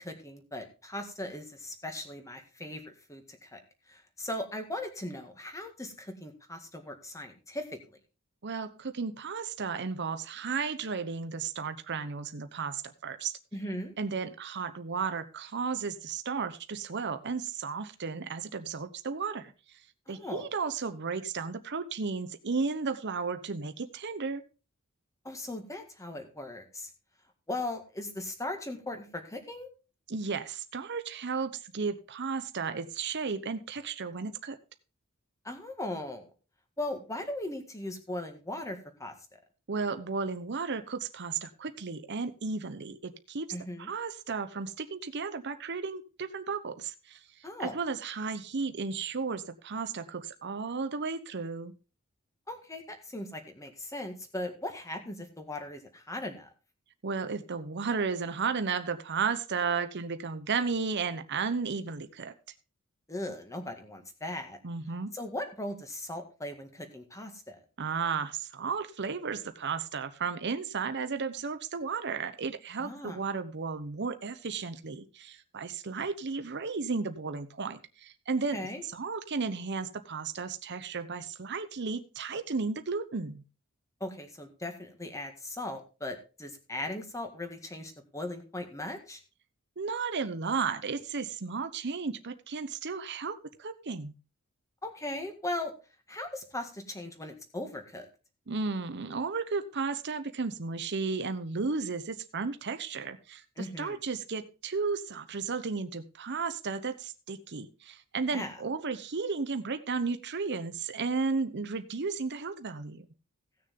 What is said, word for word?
cooking, but pasta is especially my favorite food to cook. So I wanted to know, how does cooking pasta work scientifically? Well, cooking pasta involves hydrating the starch granules in the pasta first. Hmm. And then hot water causes the starch to swell and soften as it absorbs the water. The heat Oh, also breaks down the proteins in the flour to make it tender. oh, so that's how it works. Well, is the starch important for cooking? Yes, starch helps give pasta its shape and texture when it's cooked. Oh, well, why do we need to use boiling water for pasta? Well, boiling water cooks pasta quickly and evenly. It keeps the Hmm. pasta from sticking together by creating different bubbles. As well Oh, as high heat ensures the pasta cooks all the way through. okay, that seems like it makes sense, but what happens if the water isn't hot enough? Well, if the water isn't hot enough, the pasta can become gummy and unevenly cooked. Ugh, nobody wants that. Hmm. So, what role does salt play when cooking pasta? Ah, salt flavors the pasta from inside as it absorbs the water. It helps the Ah, water boil more efficiently by slightly raising the boiling point. And then okay. salt can enhance the pasta's texture by slightly tightening the gluten. Okay, so definitely add salt, but does adding salt really change the boiling point much? Not a lot. It's a small change, but can still help with cooking. Okay, well, how does pasta change when it's overcooked? Mm, overcooked pasta becomes mushy and loses its firm texture. The Hmm. starches get too soft, resulting into pasta that's sticky. And then Yeah. overheating can break down nutrients and reducing the health value.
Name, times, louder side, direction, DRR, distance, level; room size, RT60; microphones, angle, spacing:
voice 1, 0.0-3.6 3.9-8.0 13.5-13.9 20.1-20.5 25.2-26.9 27.5-29.7 35.4-36.3 36.8-39.1 43.5-43.9 47.4-47.7 52.5-56.5 63.1-64.6 65.1-67.6 72.8-73.2 78.5-78.8 84.0-89.2 94.8-95.7 96.1-98.1 103.6-104.0 108.3-108.6, left 1 dB, 15° left, 6 dB, 1.8 m, -38 dB
voice 2, 8.4-13.4 14.0-19.5 20.1-24.4 30.1-34.6 39.7-43.5 43.8-47.2 47.6-51.7 57.0-62.3 64.6-65.1 67.8-83.4 89.8-94.1 98.5-113.1, right 5 dB, 55° right, 10 dB, 0.9 m, -34 dB
17.0 x 6.6 x 3.7 m, 0.33 s
head